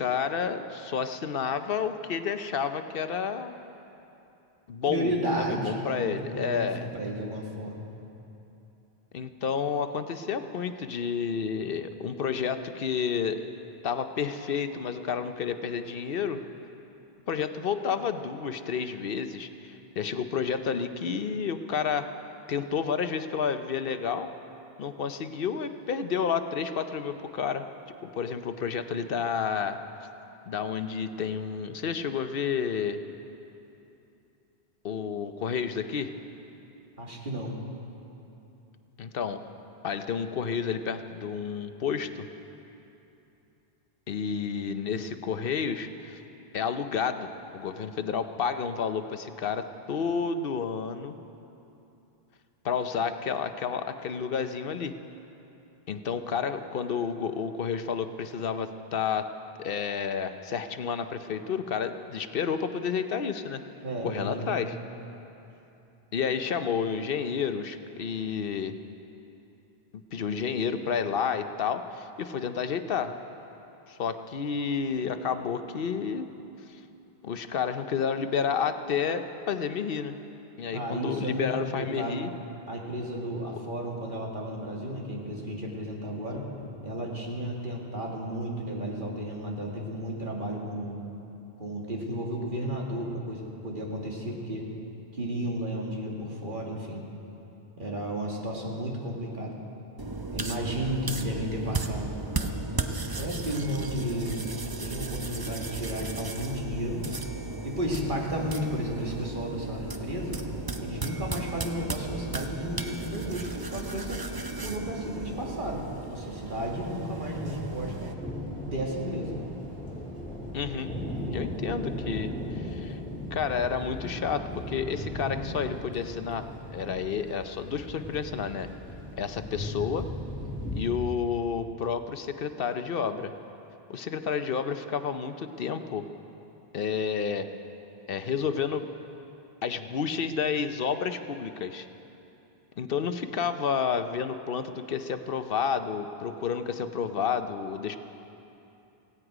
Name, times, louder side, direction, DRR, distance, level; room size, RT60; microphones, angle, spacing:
voice 1, 0.0-3.6 4.7-6.9 9.1-13.5 13.8-16.4 17.3-22.1 22.5-24.3 24.8-27.7 28.0-29.8 30.5-33.0 34.8-36.1 39.0-39.5 39.8-42.3 44.1-46.2 46.5-51.2 52.6-54.9 55.9-59.3 59.6-63.6 64.0-64.8 66.1-68.8 70.1-73.1 73.9-76.3 77.2-80.1 80.6-82.3 120.5-120.9 121.3-123.0 123.3-128.7 129.2-130.1 130.7-133.3 133.9-136.0 136.7-137.5 138.1-138.9 139.6-141.9 142.8-148.0, left 6 dB, 65° left, 9 dB, 0.9 m, -30 dB
voice 2, 4.8-6.7 6.9-7.8 37.0-37.6 63.8-64.5 80.7-82.2 82.7-86.4 86.8-91.0 91.6-94.7 95.1-97.1 97.8-99.6 100.3-102.5 103.2-107.1 107.6-110.4 110.8-114.2 114.6-115.9 116.1-118.1 118.6-119.3, equal, 55° right, -2 dB, 2.2 m, -33 dB
sound 1, 100.0-118.1, right 3 dB, 25° right, 0.6 m, -35 dB
sound 2, 112.7-130.8, equal, 5° left, 2.8 m, -38 dB
17.5 x 16.5 x 4.9 m, 2.9 s
omnidirectional pair, 1.0 m